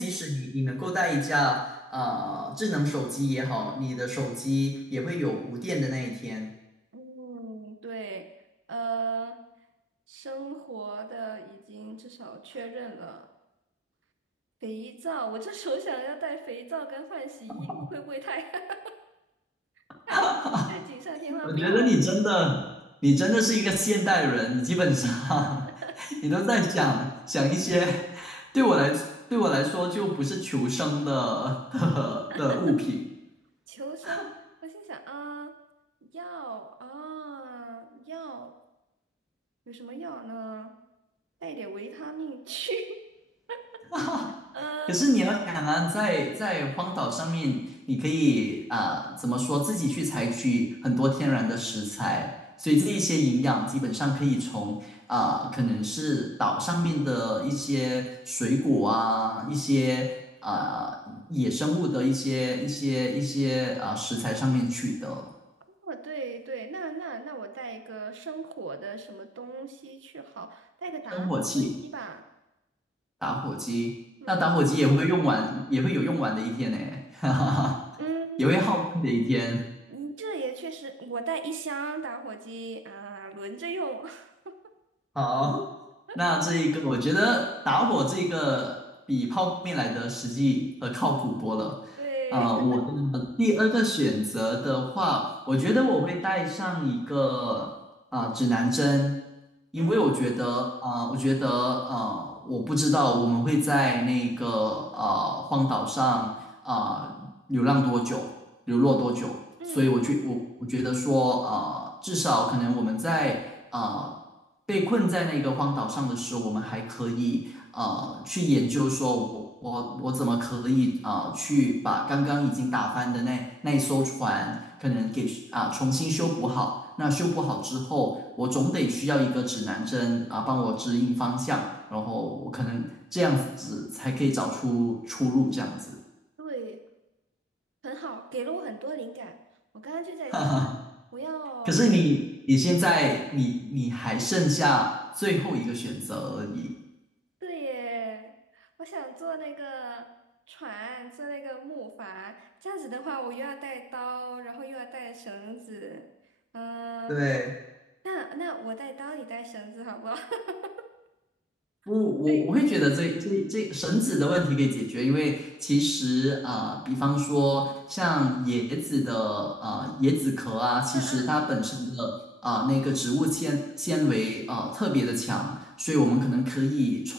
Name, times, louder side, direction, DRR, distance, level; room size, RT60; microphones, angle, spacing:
voice 1, 0.0-6.5 20.1-20.7 21.4-22.6 23.0-25.6 26.2-29.0 29.3-33.0 34.0-34.2 43.9-44.3 44.9-47.6 47.9-52.3 52.6-60.1 60.4-65.2 71.1-71.7 73.2-73.9 74.3-77.8 78.4-79.7 85.1-85.6 86.1-88.8 89.1-91.7 92.3-97.7 98.1-99.2 99.7-106.3 106.6-108.3 108.7-109.4 109.7-113.4 113.7-114.1 114.7-136.0 140.3-140.7 141.6-142.2 142.5-146.7 157.1-157.5 161.9-172.1 172.4-177.1, equal, ahead, -2 dB, 1.6 m, -26 dB
voice 2, 6.9-8.3 8.7-9.4 10.1-13.2 14.6-18.9 20.1-20.3 20.7-22.0 25.6-26.0 32.3-32.6 33.7-34.3 34.6-35.5 36.0-38.5 39.7-40.7 41.4-43.0 43.5-43.6 44.0-44.1 44.5-45.0 65.8-72.2 74.2-74.5 78.0-78.9 79.9-84.6 86.1-86.2 92.0-92.8 99.8-100.1 109.6-109.9 136.4-136.8 137.8-139.4 139.8-140.4 141.1-141.8 147.4-150.1 150.5-156.1 156.5-157.2 158.0-160.9 162.3-162.4 170.9-171.3, right 4 dB, 90° right, 8 dB, 0.7 m, -36 dB
18.0 x 7.7 x 2.6 m, 0.95 s
head